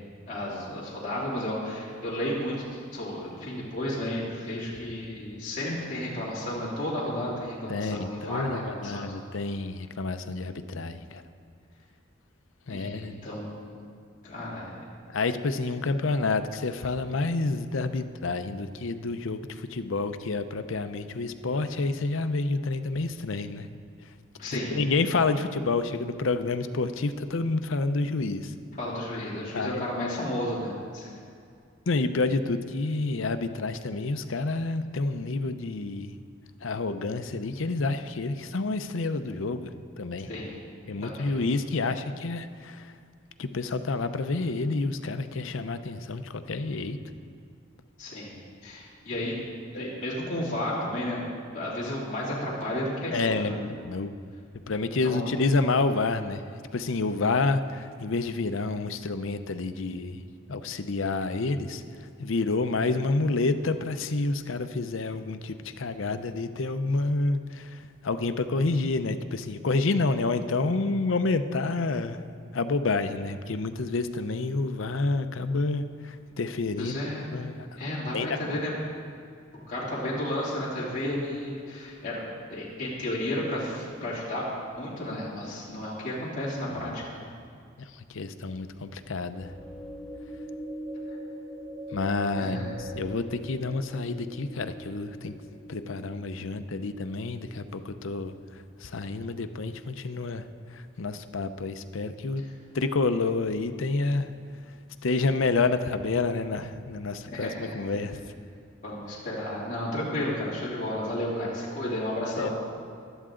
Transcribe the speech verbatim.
As as saudável, mas eu eu leio muito sobre enfim, depois, né, vejo que sempre tem reclamação, né, toda rodada tem reclamação, Tem, toda várias reclamações. rodada tem reclamação de arbitragem, cara. É. Então, cara, é Aí, tipo assim, um campeonato que você fala mais da arbitragem do que do jogo de futebol, que é propriamente o esporte, aí você já vê um trem também estranho, né? sim, Ninguém fala de futebol, chega no programa esportivo, tá todo mundo falando do juiz. fala do juiz, né, o juiz é o cara Aí, mais famoso, né, assim. não, e o pior de tudo que a arbitragem também, os caras têm um nível de arrogância ali que eles acham que eles são a estrela do jogo também. Sim, Tem muito também. juiz que acha que é que o pessoal tá lá pra ver ele e os caras querem chamar a atenção de qualquer jeito. Sim. E aí, eh, mesmo com o V A R também, né, às vezes o mais atrapalha do que ajuda, né. É, meu, provavelmente eles Então utilizam mal o V A R, né? Tipo assim, o V A R, em vez de virar um instrumento ali de auxiliar eles, virou mais uma muleta para se os caras fizerem algum tipo de cagada ali, ter alguma alguém para corrigir, né? Tipo assim, corrigir não, né? Ou então aumentar a bobagem, né? Porque muitas vezes também o V A R acaba pois interferindo é, é, não dá bem pra na entender, coisa. né? O cara tá vendo o lance na T V e era, em teoria era pra, pra ajudar muito, né? Mas não é o que acontece na prática. É uma questão muito complicada. Mas eu vou ter que dar uma saída aqui, cara, que eu tenho que preparar uma janta ali também. Daqui a pouco eu tô saindo, mas depois a gente continua nosso papo aí. Espero que o tricolor aí tenha, esteja melhor na tabela, né, na, na nossa próxima conversa. Vamos esperar. Não, tranquilo, cara. Show de bola. Valeu, cara. Se cuida aí. Um abração.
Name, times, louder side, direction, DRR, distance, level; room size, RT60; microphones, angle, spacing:
voice 1, 0.3-9.1 12.7-13.7 14.2-14.7 24.4-24.8 28.7-31.1 40.2-40.6 41.0-41.4 48.0-49.4 49.7-51.2 51.5-53.7 55.0-55.3 76.8-77.3 77.8-78.8 79.5-82.2 82.5-87.0 92.4-92.7 102.4-102.5 107.3-107.7 108.8-112.5, left 1 dB, 35° left, -8 dB, 2.9 m, -32 dB
voice 2, 7.7-11.2 12.7-13.2 15.1-23.7 24.5-28.5 29.5-29.8 31.9-36.1 36.6-40.3 40.9-42.9 43.4-47.0 53.1-53.6 53.8-54.1 54.7-56.4 56.7-60.2 60.5-72.2 72.5-77.0 77.3-77.7 78.1-78.6 86.7-87.0 87.8-89.6 91.9-95.3 95.7-102.4 102.7-104.3 105.0-108.2 112.2-112.5, left 3 dB, 75° left, 10 dB, 0.6 m, -29 dB
sound 1, 89.3-96.6, equal, ahead, 1.1 m, -41 dB
16.0 x 12.0 x 3.8 m, 2.3 s
head